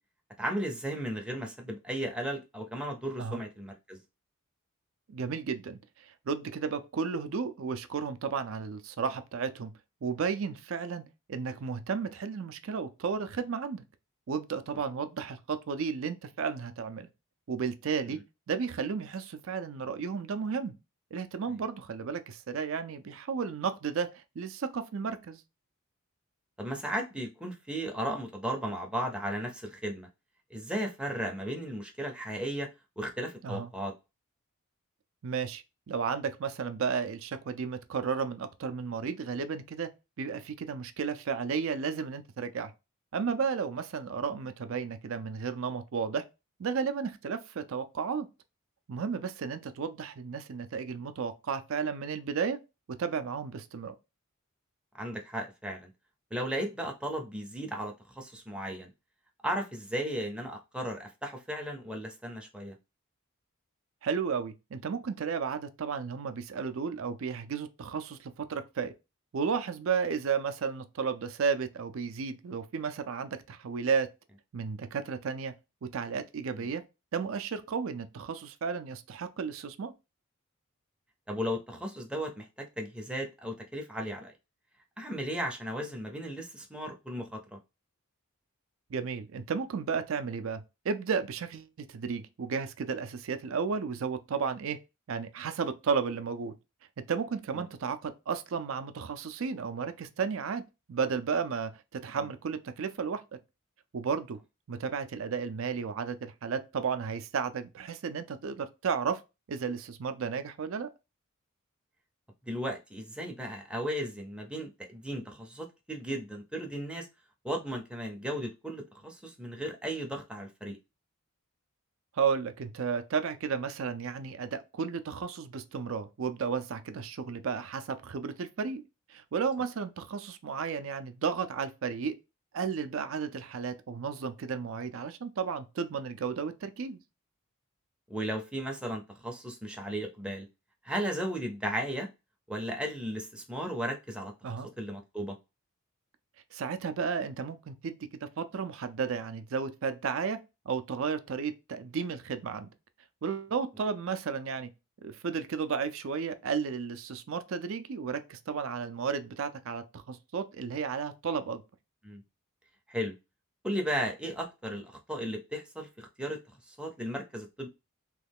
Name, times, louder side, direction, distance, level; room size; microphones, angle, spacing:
voice 1, 0.4-4.0 26.6-30.1 30.5-32.7 33.0-33.9 54.9-55.9 56.3-58.9 59.4-62.8 76.5-76.6 81.3-84.3 85.0-87.6 112.4-117.1 117.4-120.8 138.1-140.5 140.8-142.1 142.5-145.4 162.0-162.2 162.9-163.2 163.6-166.4 166.7-167.7, equal, 5° right, 0.5 m, -35 dB
voice 2, 5.1-9.7 10.0-11.0 11.3-13.8 14.3-17.1 17.5-18.2 18.5-20.7 21.1-25.4 33.4-33.7 35.2-39.9 40.2-42.7 43.1-46.2 46.6-48.3 48.9-52.6 52.9-53.9 64.0-68.9 69.3-74.1 74.5-75.5 75.8-76.8 77.1-79.9 88.9-94.8 95.1-96.5 97.0-100.6 100.9-103.2 103.9-104.4 104.7-109.2 109.5-110.9 122.2-128.8 129.1-132.1 132.5-137.0 144.4-144.7 146.5-150.4 150.7-152.7 153.2-154.7 155.0-161.6, right 6 dB, 65° right, 0.4 m, -33 dB
3.0 x 2.3 x 3.4 m
head